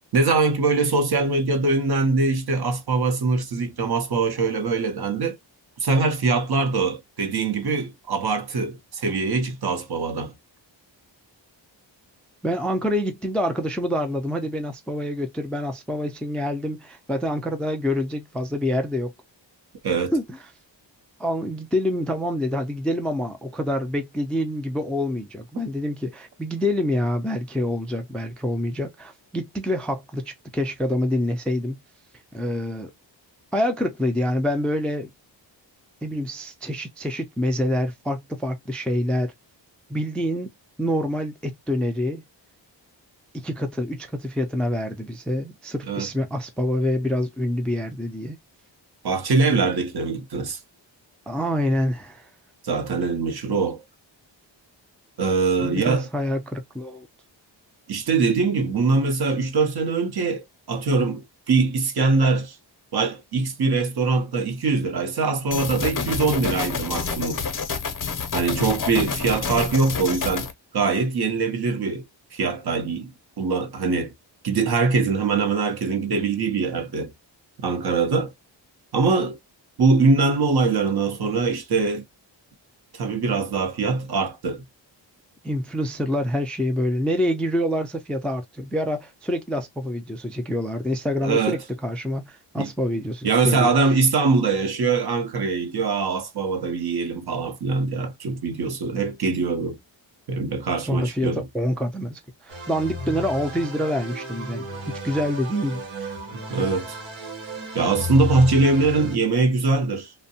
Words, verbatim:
Ne zaman ki böyle sosyal medyada ünlendi, işte Aspava sınırsız ikram, Aspava şöyle böyle dendi. Bu sefer fiyatlar da dediğin gibi abartı seviyeye çıktı Aspava'da. Ben Ankara'ya gittiğimde arkadaşımı da ağırladım. Hadi beni Aspava'ya götür. Ben Aspava için geldim. Zaten Ankara'da görülecek fazla bir yer de yok. Evet. Al, gidelim tamam dedi. Hadi gidelim ama o kadar beklediğin gibi olmayacak. Ben dedim ki bir gidelim ya. Belki olacak, belki olmayacak. Gittik ve haklı çıktı. Keşke adamı dinleseydim. Ee, Hayal kırıklığıydı yani. Ben böyle ne bileyim çeşit çeşit mezeler, farklı farklı şeyler. Bildiğin normal et döneri iki katı, üç katı fiyatına verdi bize. Sırf Evet. ismi Aspava ve biraz ünlü bir yerde diye. Bahçeli Evler'dekine mi gittiniz? Aynen. Zaten en meşhur o. Ee, ya Biraz hayal kırıklığı oldu. işte dediğim gibi bundan mesela üç dört sene önce atıyorum bir İskender va- X bir restoranda iki yüz liraysa Aspava'da da iki yüz on liraydı maksimum. Hani çok bir fiyat farkı yoktu, o yüzden gayet yenilebilir bir fiyatta, kullan hani gidi herkesin, hemen hemen herkesin gidebildiği bir yerde Ankara'da. Ama bu ünlenme olaylarından sonra işte tabii biraz daha fiyat arttı. Influencerlar her şeyi böyle. Nereye giriyorlarsa fiyatı artıyor. Bir ara sürekli Aspava videosu çekiyorlardı. Instagram'da Evet. sürekli karşıma Aspava videosu Ya mesela çıkıyordu. adam İstanbul'da yaşıyor, Ankara'ya gidiyor. Aa, Aspava'da bir yiyelim falan filan diye. Çok videosu hep geliyordu. Benim de karşıma Sonra fiyatı çıkıyordu. on katına çıkıyor. Dandik dönere altı yüz lira vermiştim ben. Hiç güzel de değil. Evet. Ya aslında Bahçeli Evler'in yemeği güzeldir.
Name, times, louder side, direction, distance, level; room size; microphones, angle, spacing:
voice 1, 0.1-5.4 5.8-10.3 19.8-20.1 45.9-46.1 49.0-50.6 52.6-53.8 55.2-56.1 57.9-62.6 62.9-67.4 68.3-70.5 70.7-72.0 72.3-73.1 73.4-74.1 74.4-77.1 77.6-78.3 78.9-79.4 79.8-82.0 82.9-84.6 91.2-91.6 92.6-92.7 93.2-99.8 100.3-101.4 106.5-107.0 107.7-110.1, right 4 dB, 55° right, 0.7 m, -22 dB
voice 2, 12.4-19.1 20.1-20.2 21.2-31.8 32.3-32.9 33.5-35.1 36.0-39.3 39.9-40.5 40.8-42.2 43.3-48.4 51.3-52.3 55.6-57.1 85.4-93.7 100.9-106.1, left 1 dB, 5° left, 0.3 m, -26 dB
sound 1, 65.5-70.5, left 5 dB, 45° left, 0.6 m, -28 dB
sound 2, 102.5-109.2, left 1 dB, 90° right, 1.1 m, -33 dB
2.6 x 2.1 x 2.6 m
wide cardioid pair, 105°, 45 cm